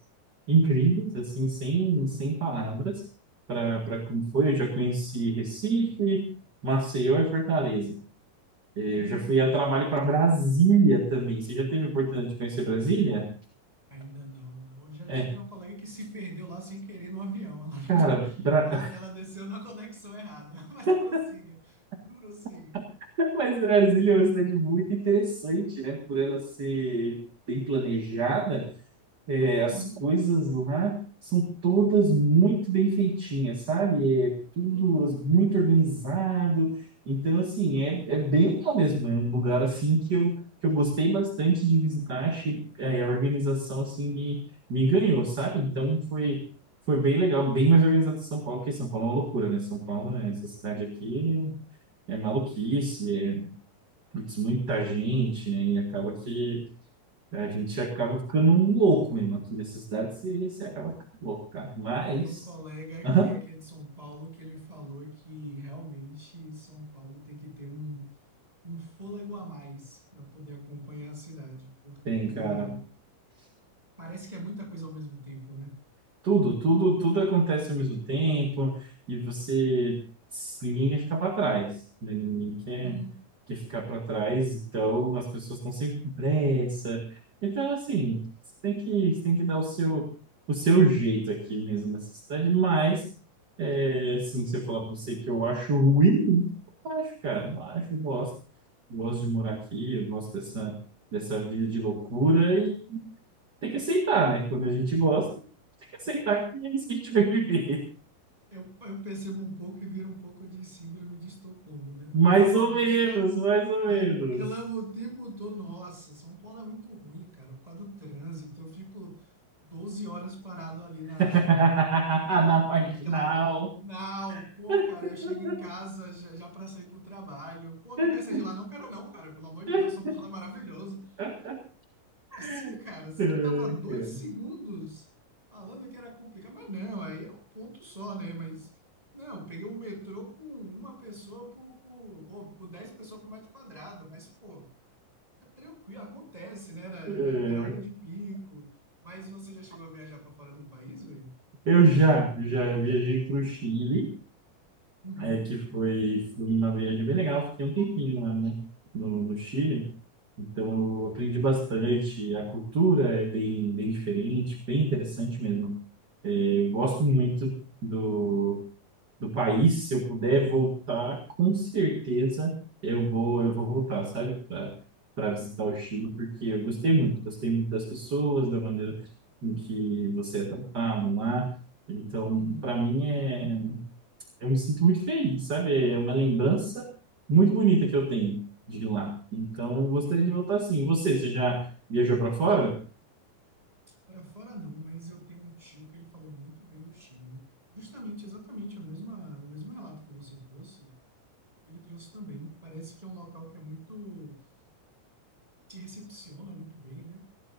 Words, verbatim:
incríveis, assim, sem, sem palavras, para como foi. Eu já conheci Recife, Maceió e Fortaleza. Eu já fui a trabalho para Brasília também. Você já teve a oportunidade de conhecer Brasília? Ainda não. Eu já tive É, uma colega que se perdeu lá sem querer no avião. cara, Ela, Bra- ela desceu na conexão errada. Mas prossiga. Prossiga. mas Brasília é uma cidade muito interessante, né? Por ela ser bem planejada, é, as coisas lá são todas muito bem feitinhas, sabe? É tudo muito organizado. Então, assim, é, é bem legal mesmo. É um lugar, assim, que eu, que eu gostei bastante de visitar. Achei, é, a organização, assim, me, me ganhou, sabe? Então, foi, foi bem legal. Bem mais organizado que São Paulo, porque São Paulo é uma loucura, né? São Paulo, né? Essa cidade aqui é maluquice, é putz, muita gente, né? E acaba que a gente acaba ficando um louco mesmo aqui nessa cidade, você, você acaba ficando louco, cara. Tem um Mas, colega que, aham, que é de São Paulo que ele falou que realmente São Paulo tem que ter um, um fôlego a mais para poder acompanhar a cidade, tem, porque cara. parece que é muita coisa ao mesmo tempo, né? Tudo, tudo, tudo acontece ao mesmo tempo e você, ninguém quer ficar para trás, né? Ninguém quer, quer ficar para trás, então as pessoas estão sempre com pressa. Então, assim, você tem que, você tem que dar o seu, o seu jeito aqui mesmo nessa cidade, mas, é, assim, você falar para você que eu acho ruim, eu acho, cara, eu acho, eu gosto. Gosto de morar aqui, eu gosto dessa, dessa vida de loucura e tem que aceitar, né? Quando a gente gosta, tem que aceitar que é isso que a gente vai viver. Eu, eu percebo um pouco e viro um pouco de síndrome de Estocolmo, né? Mais ou Porque menos, mais ou menos. reclamo o tempo todo, nossa, São Paulo é muito ruim, cara, por causa do trânsito. Eu fico doze horas parado ali na, Na naquela. marginal. Não, pô, cara, eu chego em casa já, já pra sair pro trabalho. Pô, não quer sair de lá? Não quero não, cara, pelo amor de Deus, São Paulo é maravilhoso. Assim, cara, você tava dois segundos falando que era complicado, mas não, aí é um ponto só, né? Mas, não, eu peguei um metrô com uma pessoa por, por, pô, por dez pessoas por metro quadrado, mas, pô, é tranquilo, acontece, né? Era horário de pico. Mas você já chegou a viajar pra fora do país, velho? Eu já, já viajei para o Chile, é, Uhum. que foi, foi uma viagem bem legal, fiquei um tempinho lá, né, no, no Chile, então eu aprendi bastante, a cultura é bem, bem diferente, bem interessante mesmo. É, gosto muito do, do país, se eu puder voltar, com certeza eu vou, eu vou voltar, sabe, para visitar o Chile, porque eu gostei muito, gostei muito das pessoas, da maneira em que você é tratado lá, então, para mim é eu me sinto muito feliz, sabe? É uma lembrança muito bonita que eu tenho de lá. Então, eu gostaria de voltar assim. E você, você já viajou para fora? Pra fora não, mas eu tenho um tio que ele falou muito bem do Chile. Justamente, exatamente a mesma, o mesmo relato que você trouxe, ele trouxe também. Parece que é um local que é muito, te recepciona muito bem, né?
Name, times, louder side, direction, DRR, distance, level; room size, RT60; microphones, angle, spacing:
voice 1, 0.5-3.0 3.5-6.3 6.6-7.9 8.8-13.3 15.1-15.3 17.9-18.9 20.9-21.3 22.7-22.8 23.2-27.2 27.5-28.7 29.3-30.9 31.2-36.8 37.1-40.4 40.6-44.4 44.7-46.4 46.9-51.6 52.1-53.5 54.1-56.6 57.3-60.9 61.2-62.4 63.0-63.3 72.1-72.7 76.2-80.0 80.3-82.9 83.5-88.2 88.6-90.1 90.5-93.1 93.6-96.5 96.8-98.3 98.9-100.8 101.1-103.0 103.6-105.3 106.0-107.8 112.1-114.4 121.2-123.7 124.7-125.6 128.0-128.4 129.7-130.2 131.2-131.6 132.3-132.8 133.2-134.1 147.1-147.7 151.7-154.1 155.2-158.6 158.9-159.9 160.4-165.7 166.2-167.5 167.8-168.6 169.2-174.7 175.2-179.0 179.4-181.5 181.9-183.8 184.4-186.9 187.3-188.4 188.7-192.7, right 3 dB, 35° right, 2 dB, 2.1 m, -26 dB
voice 2, 2.0-2.7 8.9-9.3 13.9-18.4 18.6-22.8 29.6-30.0 34.7-35.0 62.0-68.1 68.6-72.8 74.0-75.8 82.8-83.2 107.4-107.6 108.5-113.2 113.9-119.3 119.6-121.5 123.0-123.5 123.8-131.2 132.3-135.1 135.5-138.7 139.1-144.7 145.4-148.7 149.0-151.4 155.0-155.4 182.3-182.7 190.1-190.3 194.1-201.0 201.6-204.4 205.7-207.2, right 1 dB, 10° right, 0 dB, 7.7 m, -41 dB
24.5 x 17.5 x 2.7 m, 0.36 s
omnidirectional pair, 3.8 m